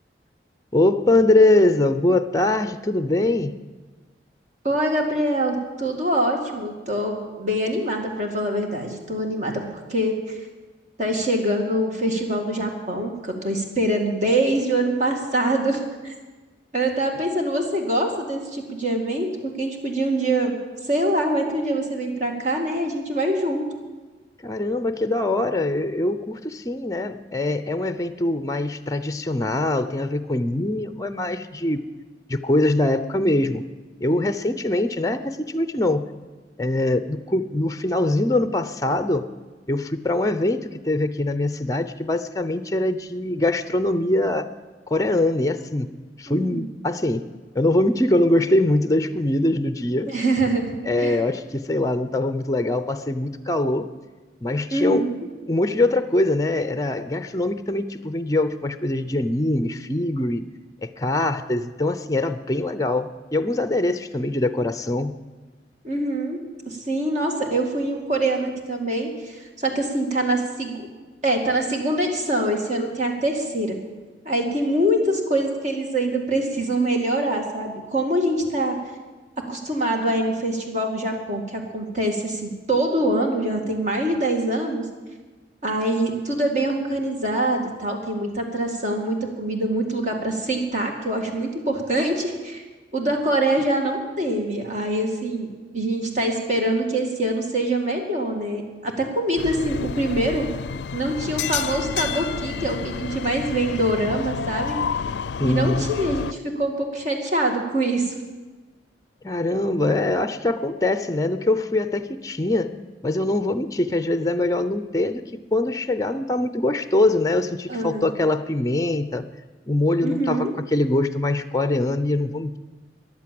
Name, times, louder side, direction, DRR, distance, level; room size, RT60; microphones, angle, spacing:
voice 1, 0.7-3.6 24.4-31.8 32.3-33.6 34.0-36.1 36.6-39.3 39.7-44.5 44.9-45.9 46.2-47.2 47.5-50.1 50.9-53.9 54.4-55.1 55.5-60.4 60.8-65.2 105.4-105.9 109.2-115.2 115.5-119.2 119.7-122.6, left 2 dB, 20° left, 11 dB, 0.6 m, -23 dB
voice 2, 4.6-9.6 9.9-10.4 11.0-16.1 16.7-20.6 20.9-23.6 46.3-46.6 50.1-51.2 54.7-55.1 65.8-70.8 71.2-73.8 74.2-78.8 79.5-84.8 85.6-92.6 92.9-95.5 95.7-100.5 100.9-104.8 105.4-108.1 117.7-118.1 120.0-120.5, right 1 dB, 40° right, 2 dB, 2.3 m, -24 dB
sound 1, 99.4-106.3, left 6 dB, 75° left, 0.4 m, -30 dB
14.5 x 11.0 x 7.7 m, 1.3 s
head